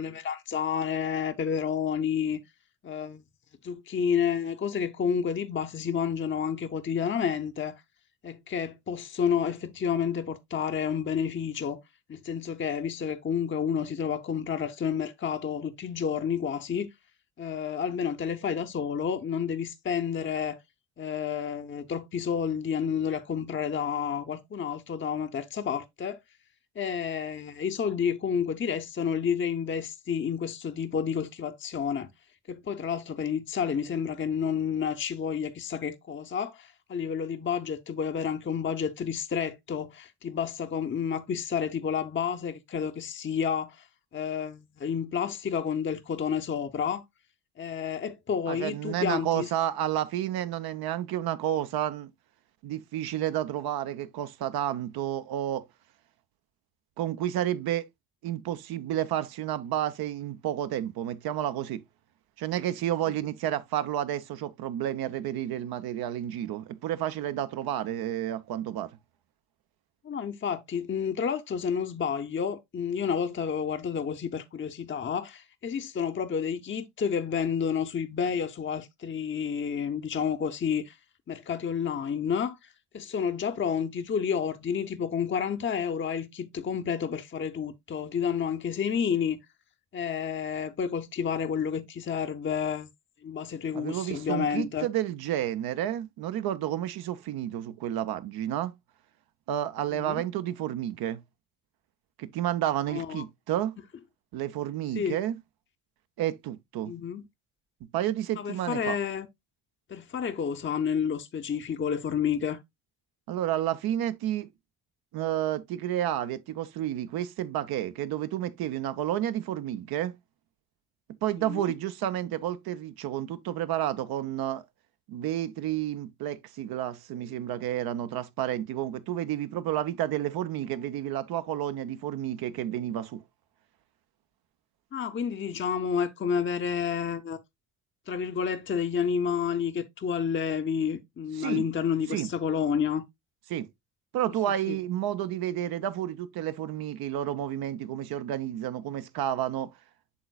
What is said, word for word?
le melanzane, peperoni, eh, zucchine, cose che comunque di base si mangiano anche quotidianamente e che possono effettivamente portare un beneficio, nel senso che, visto che comunque uno si trova a comprare al supermercato tutti i giorni quasi, eh, almeno te le fai da solo, non devi spendere eh, troppi soldi andandoli a comprare da qualcun altro, da una terza parte, e i soldi che comunque ti restano li reinvesti in questo tipo di coltivazione, che poi tra l'altro per iniziale mi sembra che non ci voglia chissà che cosa. A livello di budget puoi avere anche un budget ristretto, ti basta com- acquistare tipo la base che credo che sia eh, in plastica con del cotone sopra, eh, e Ma cioè, poi tu non è una pianti. cosa, alla fine non è neanche una cosa n- difficile da trovare che costa tanto o con cui sarebbe impossibile farsi una base in poco tempo, mettiamola così. Cioè, non è che se io voglio iniziare a farlo adesso ho problemi a reperire il materiale in giro, è pure facile da trovare, eh, a quanto pare. No, no, infatti, mh, tra l'altro se non sbaglio, mh, io una volta avevo guardato così per curiosità, esistono proprio dei kit che vendono su eBay o su altri, diciamo così, mercati online, che sono già pronti, tu li ordini, tipo con quaranta euro hai il kit completo per fare tutto, ti danno anche i semini, e puoi coltivare quello che ti serve in base ai tuoi Avevo gusti, visto un kit ovviamente. del genere, non ricordo come ci sono finito su quella pagina, eh, Mm. allevamento di formiche, che ti mandavano il Oh. kit, le Sì. formiche e tutto. Mhm. Un paio di Ma per settimane fa. fare, per fare cosa nello specifico le formiche? Allora, alla fine ti, eh, ti creavi e ti costruivi queste bacheche dove tu mettevi una colonia di formiche e poi da fuori, Mm. giustamente col terriccio, con tutto preparato, con eh, vetri in plexiglass, mi sembra che erano trasparenti. Comunque, tu vedevi proprio la vita delle formiche e vedevi la tua colonia di formiche che veniva su. Ah, quindi diciamo è come avere, tra virgolette, degli animali che tu allevi, mm, Sì, all'interno di sì. questa colonia. Sì, però tu Sì, hai sì. modo di vedere da fuori tutte le formiche, i loro movimenti, come si organizzano, come scavano.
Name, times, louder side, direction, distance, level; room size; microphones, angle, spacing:
voice 1, 0.0-2.4 2.8-3.2 3.6-7.8 8.2-11.8 12.1-16.9 17.4-20.6 21.0-26.2 26.8-32.1 32.5-43.9 44.1-47.0 47.6-49.5 70.0-81.0 81.3-82.6 82.9-89.4 89.9-92.9 93.2-94.9 99.9-100.2 102.9-103.2 104.9-105.2 106.8-107.2 108.3-109.3 109.9-112.6 121.4-121.7 134.9-137.4 138.1-143.0 144.7-144.8, left 7 dB, 25° left, 0.7 m, -30 dB
voice 2, 48.5-52.1 52.6-55.6 57.0-57.9 58.2-61.8 62.4-68.9 93.7-98.7 99.5-101.2 102.2-103.7 104.3-105.4 106.2-106.9 107.9-109.0 113.3-114.5 115.1-120.1 121.2-124.6 125.1-133.2 141.4-141.6 142.1-142.3 143.5-143.7 144.1-149.7, right 12 dB, 60° right, 0.7 m, -30 dB
11.0 x 3.9 x 2.3 m
hypercardioid pair, 45°, 43 cm